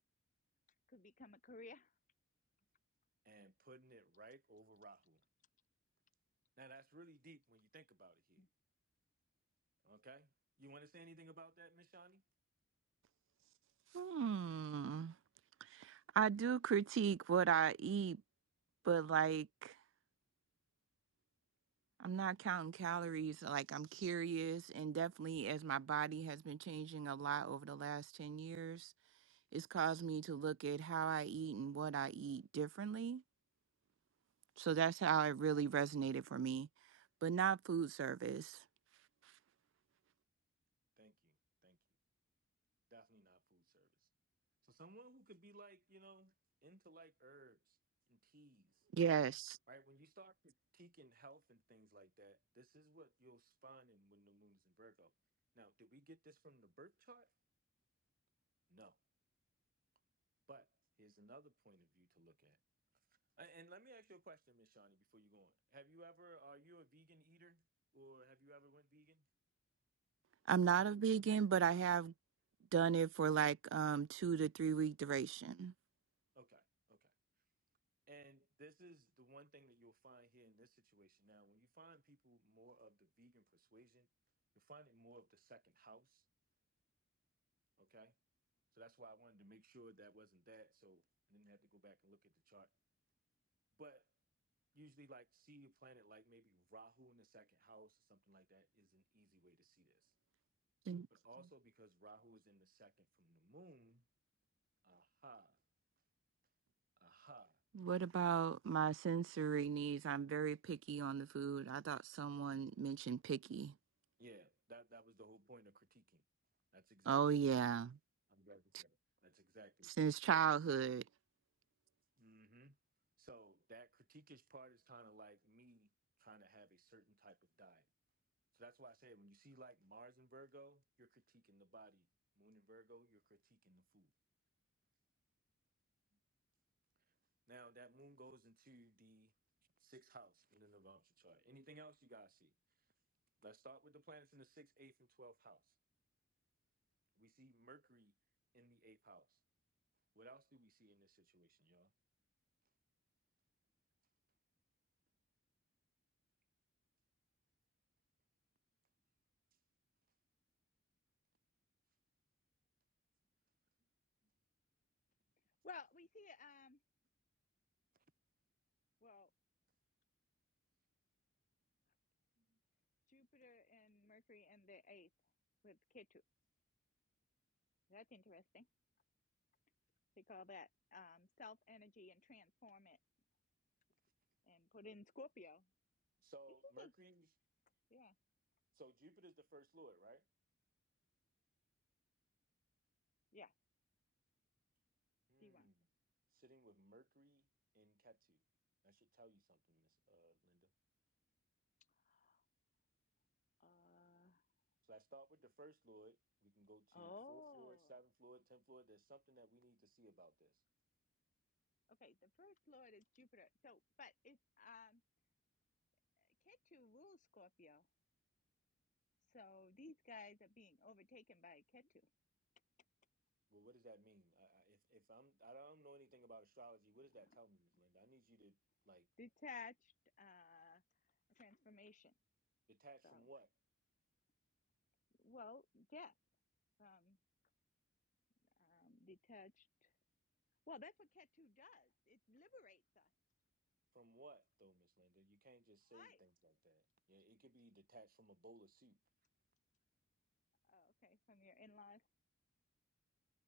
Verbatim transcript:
could become a career. And putting it right over Rahu. Now, that's really deep when you think about it here. Okay? You want to say anything about that, Miss Shani? Hmm. I do critique what I eat, but like, I'm not counting calories. Like, I'm curious, and definitely as my body has been changing a lot over the last ten years, it's caused me to look at how I eat and what I eat differently. So that's how it really resonated for me, but not food service. Thank you. Thank you. Definitely not food service. So someone who could be like, you know, into like herbs and teas. Yes. Right? When you start critiquing health and things like that, this is what you'll find in when the moon is in Virgo. Now, did we get this from the birth chart? No. But here's another point of view to look at. And let me ask you a question, Miss Shani, before you go on. Have you ever, are you a vegan eater? Or have you ever went vegan? I'm not a vegan, but I have done it for like um two to three week duration. Okay, okay. And this is the one thing that you'll find here in this situation. Now, when you find people more of the vegan persuasion, you'll find it more of the second house. Okay? So that's why I wanted to make sure that wasn't that, so I didn't have to go back and look at the chart. But usually, like, see a planet like maybe Rahu in the second house or something like that is an easy way to see this. Mm-hmm. But also because Rahu is in the second from the moon, aha, aha. What about my sensory needs? I'm very picky on the food. I thought someone mentioned picky. Yeah, that, that was the whole point of critiquing. That's exactly. Oh, yeah. I'm glad you said it. That's exactly. Since childhood. Mm-hmm. So that critiquish part is kind of like me trying to have a certain type of diet. So that's why I say when you see like Mars in Virgo, you're critiquing the body. Moon in Virgo, you're critiquing the food. Now that moon goes into the sixth house in the Navamsha chart. Anything else you guys see? Let's start with the planets in the sixth, eighth, and twelfth house. We see Mercury in the eighth house. What else do we see in this situation, y'all? Well, we see, um, well, Jupiter and Mercury in the eighth with Ketu. That's interesting. They call that um, self-energy and transform it and put in Scorpio. So Mercury. Yeah. So Jupiter's the first lord, right? Yeah. Hmm. Sitting with Mercury in Ketu. That should tell you something, Miss uh, Linda. Uh. So let's start with the first lord. We can go to oh. fourth lord, seventh lord, tenth lord. There's something that we need to see about this. Okay, the first lord is Jupiter. So, but it's um, Ketu rules Scorpio. So these guys are being overtaken by Ketu. Well, what does that mean? I, if if I'm I don't know anything about astrology, what does that tell me, Linda? I need you to like detached uh, transformation. Detached so, from what? Well, death. From um, detached. Well, that's what Ketu does. It liberates us. From what, though, Miss Linda? You can't just say right. things like that. Yeah, it could be detached from a bowl of soup. Oh, okay, from your in-laws.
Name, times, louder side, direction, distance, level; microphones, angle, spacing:
voice 1, 0.9-1.9 8.4-8.5 165.6-166.8 169.0-169.3 173.1-175.1 175.6-176.1 177.9-178.7 180.2-183.0 184.5-185.6 186.8-186.9 187.9-188.1 193.3-193.5 195.4-195.7 202.1-202.4 203.6-204.4 206.9-207.8 212.0-215.0 216.5-217.8 219.3-221.9 229.2-229.7 230.2-230.8 231.4-232.1 235.2-236.1 236.8-237.2 238.6-239.5 240.7-243.0 245.9-246.2 250.7-252.0, left 4 dB, 35° left, 1.4 m, -58 dB
voice 2, 3.2-5.3 6.6-8.4 9.8-12.2 41.0-41.4 41.6-41.8 42.9-44.1 44.6-46.3 46.6-47.8 48.1-48.8 49.7-55.1 55.5-57.3 58.7-59.0 60.5-60.7 61.0-62.6 63.4-67.6 67.9-69.3 70.7-71.1 76.4-77.1 78.1-84.1 84.6-86.2 87.8-88.1 88.7-92.7 93.8-94.1 94.7-100.1 101.1-104.1 104.8-105.6 107.0-107.6 114.2-116.2 116.7-117.7 118.3-120.1 120.6-121.0 122.2-122.8 123.2-125.9 126.2-127.9 128.5-132.1 132.4-134.1 137.5-139.3 139.8-142.5 143.4-145.7 147.2-148.1 148.5-149.4 150.2-151.9 172.4-172.6 186.2-187.4 188.8-190.2 195.3-195.9 196.3-197.5 197.7-198.4 198.8-200.7 204.9-210.6 223.5-228.6 228.9-229.1 232.7-233.5 243.9-249.0, right 2 dB, 45° right, 5.5 m, -61 dB
voice 3, 13.9-15.1 15.7-18.2 18.8-19.7 22.0-28.9 29.5-33.2 34.6-36.7 37.2-38.6 48.9-49.6 70.5-72.1 72.7-75.7 100.9-101.1 107.8-113.7 117.1-118.0 120.0-121.0, right 7 dB, 65° right, 0.3 m, -37 dB
head